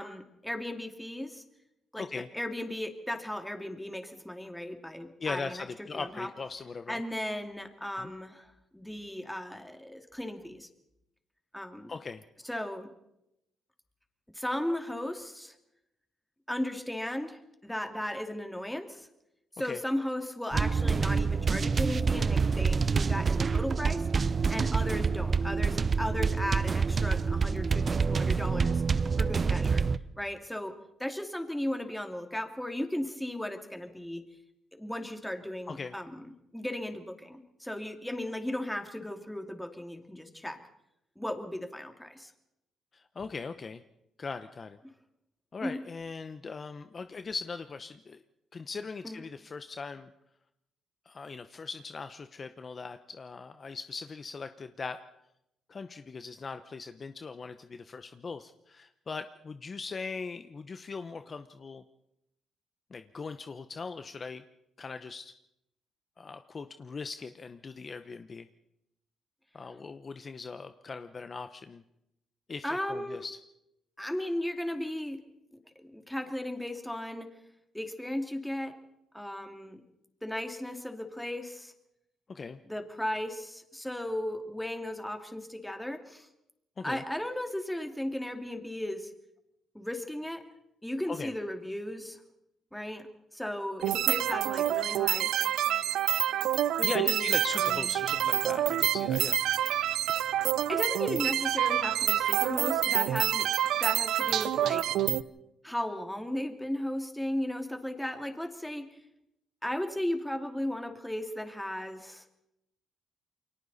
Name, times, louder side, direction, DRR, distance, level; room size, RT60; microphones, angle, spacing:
voice 1, 0.0-1.4 1.9-5.6 5.9-6.3 6.9-10.7 11.5-11.9 12.4-12.9 14.3-15.6 16.5-19.1 19.5-24.1 24.5-29.8 30.2-34.2 34.7-36.3 36.5-40.6 41.2-42.3 45.6-45.8 49.0-49.2 72.6-73.3 74.0-75.2 75.8-77.3 77.7-78.8 79.1-79.8 80.2-81.7 82.7-86.3 86.8-89.1 89.7-90.4 90.8-92.2 92.7-95.3 96.8-97.3 97.5-97.9 100.7-103.5 103.8-104.9 105.6-108.9 109.6-112.2, left 1 dB, 5° left, 5 dB, 2.5 m, -36 dB
voice 2, 2.0-2.3 5.2-7.0 8.0-8.1 11.9-12.2 19.6-19.8 35.7-35.9 42.9-43.8 44.2-44.8 45.5-48.2 48.5-50.1 51.1-55.0 55.7-61.8 62.9-64.4 64.8-65.3 66.2-68.5 69.5-71.8 72.5-73.4 82.3-82.6 86.8-87.0 91.1-91.3 96.8-99.4, left 4 dB, 35° left, 9 dB, 0.9 m, -40 dB
sound 1, 20.5-30.0, right 5 dB, 40° right, 0.7 m, -27 dB
sound 2, 93.8-105.2, right 12 dB, 85° right, 0.7 m, -27 dB
29.0 x 23.0 x 4.2 m, 0.85 s
cardioid pair, 90°, 0 cm